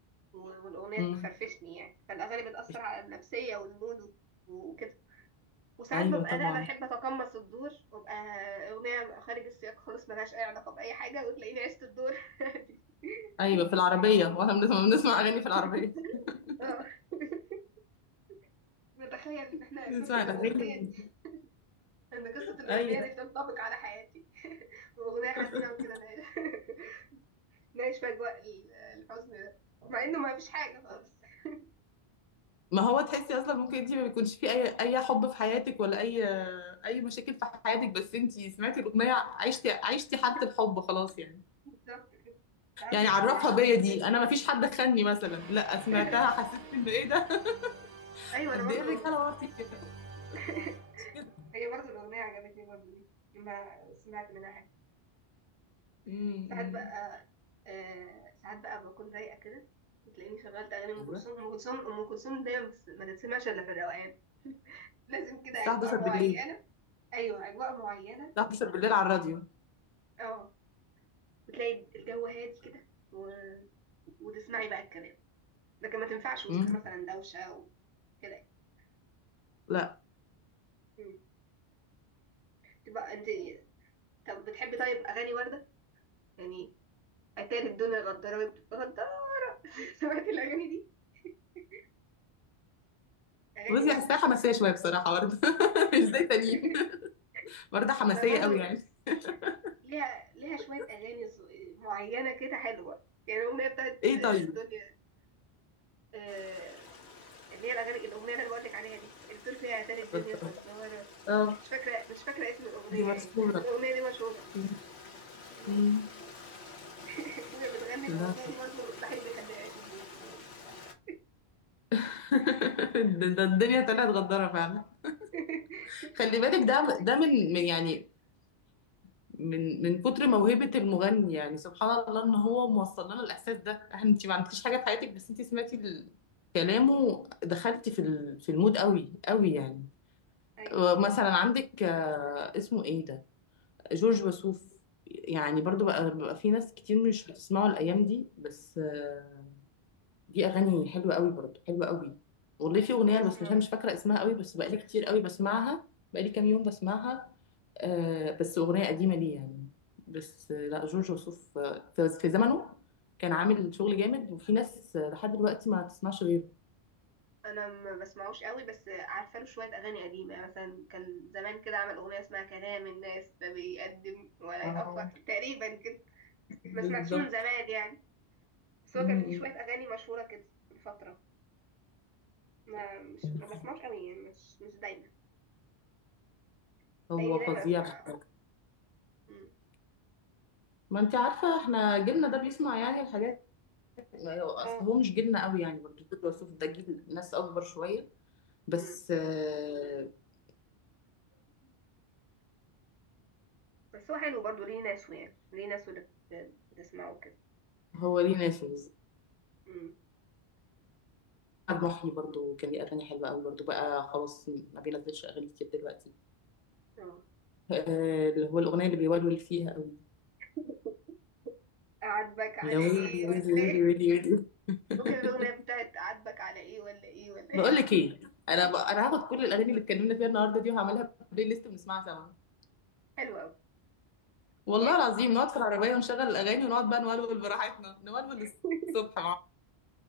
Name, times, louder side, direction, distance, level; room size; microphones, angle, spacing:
voice 1, 0.3-4.1 4.5-5.3 5.8-13.6 15.6-16.3 16.6-17.7 19.0-20.8 21.2-21.4 22.1-24.1 24.3-27.2 27.7-29.5 29.8-31.7 41.7-42.3 42.8-43.6 45.9-46.3 48.3-49.1 50.3-51.2 51.5-53.0 53.3-54.6 56.5-57.2 57.7-59.6 60.1-64.1 64.4-66.6 67.1-68.3 70.2-70.5 71.5-72.8 73.1-73.7 74.2-75.1 75.8-77.6 78.2-78.4 81.0-81.2 82.6-83.6 84.3-85.6 86.4-86.7 87.4-90.8 91.7-91.9 93.6-94.0 96.5-96.8 98.1-98.7 99.8-103.0 103.3-104.9 106.1-106.9 107.5-111.1 111.7-113.3 113.6-114.4 115.6-115.8 117.0-120.5 121.1-121.2 125.3-126.4 140.6-140.8 145.6-145.9 153.1-153.6 163.4-163.5 167.4-176.3 176.7-178.0 178.9-180.4 180.7-181.2 182.7-185.1 187.1-188.1 189.3-189.5 194.6-194.9 198.7-199.0 203.9-206.0 206.3-207.3 209.7-209.9 217.0-217.2 220.6-220.7 222.0-223.9 225.0-228.0 229.0-229.2 233.2-233.5 234.8-235.0 238.4-238.9, right 5 dB, 65° right, 1.0 m, -39 dB
voice 2, 1.0-1.3 5.9-6.7 13.4-15.9 16.5-16.6 19.9-20.9 22.4-23.1 25.4-25.7 32.7-41.4 42.8-47.7 48.2-49.9 51.2-51.5 56.1-56.8 61.0-61.2 65.7-66.4 68.4-69.5 76.5-76.8 79.7-79.9 93.7-96.9 97.5-98.8 99.1-99.7 104.0-104.5 110.1-110.5 111.3-111.6 112.9-113.5 114.5-114.7 115.7-116.1 118.1-118.3 121.9-125.2 125.9-128.0 129.4-136.1 136.5-139.9 140.7-143.2 143.9-144.6 145.1-149.5 150.3-152.2 152.6-155.8 156.1-157.3 157.8-159.7 160.1-162.8 163.2-166.5 174.6-175.1 176.6-177.2 178.9-179.4 183.2-183.4 187.1-188.2 190.9-193.4 194.1-195.9 196.2-198.1 198.7-200.1 207.9-208.9 211.7-216.0 217.7-220.0 222.6-225.2 227.5-228.1 228.5-232.3 234.7-238.5 238.9-239.3, left 7 dB, 55° left, 0.5 m, -29 dB
sound 1, 45.2-52.2, right 5 dB, 45° right, 0.7 m, -49 dB
Stream, 106.3-120.9, left 4 dB, 85° left, 1.1 m, -50 dB
3.9 x 2.1 x 3.6 m
omnidirectional pair, 1.1 m